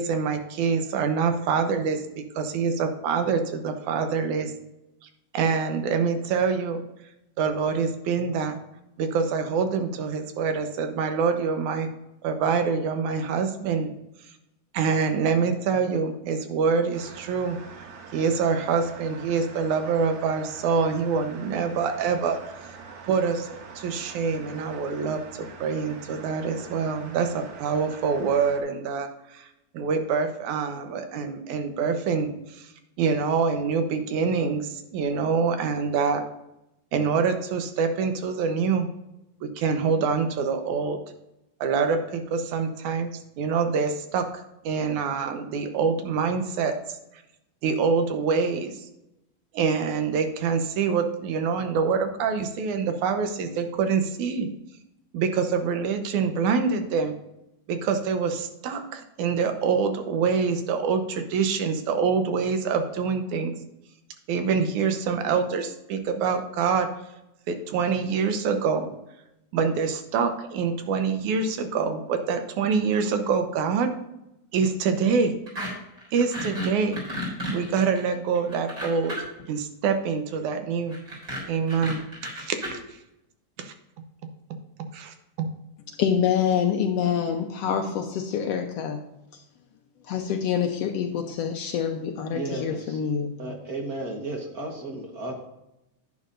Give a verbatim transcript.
and my kids are not fatherless because he is a father to the fatherless. And let me tell you, the Lord has been that because I hold him to his word. I said, my Lord, you're my provider, you're my husband. And let me tell you, his word is true. He is our husband. He is the lover of our soul, and he will never, ever put us to shame. And I would love to pray into that as well. That's a powerful word. And uh, we birth, um, and, and birthing, you know, and new beginnings, you know, and uh, in order to step into the new, we can't hold on to the old. A lot of people sometimes, you know, they're stuck in um, the old mindsets, the old ways, and they can't see what, you know, in the Word of God, you see, in the Pharisees, they couldn't see because of religion blinded them because they were stuck in their old ways, the old traditions, the old ways of doing things. I even hear some elders speak about God fit twenty years ago when they're stuck in twenty years ago. But that twenty years ago God is today, is today. We got to let go of that old and step into that new. Amen. Amen. Amen. Powerful, Sister Erica. Pastor Dan, if you're able to share, we'd be honored yes. to hear from you. Uh, amen. Yes, awesome. awesome.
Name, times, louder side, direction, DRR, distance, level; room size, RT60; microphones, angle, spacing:
voice 1, 0.0-4.5 5.3-6.8 7.4-8.6 9.0-11.9 12.2-13.9 14.7-17.6 18.1-22.4 23.1-29.5 29.7-32.7 33.0-36.2 36.9-38.9 39.4-41.0 41.6-46.7 47.6-48.9 49.5-54.5 55.1-57.1 57.7-63.6 64.3-66.9 67.5-68.9 69.5-73.9 74.5-75.3 76.1-77.0 77.5-79.1 79.5-81.0 81.5-82.0 82.3-82.8 83.6-83.7 84.9-85.5, right 5 dB, 85° right, 7 dB, 2.5 m, -25 dB
sound 1, 16.9-28.6, right 5 dB, 65° right, 2.3 m, -44 dB
sound 2, 75.5-75.7 76.0-79.4 80.9-82.7, right 1 dB, 30° right, 4.2 m, -32 dB
voice 2, 86.0-89.0 89.3-89.4 90.0-93.3, left 8 dB, 75° left, 5 dB, 1.6 m, -26 dB
voice 3, 92.3-93.0 93.4-95.3, right 2 dB, 45° right, 2 dB, 1.3 m, -34 dB
11.0 x 9.2 x 2.6 m, 0.88 s
omnidirectional pair, 3.4 m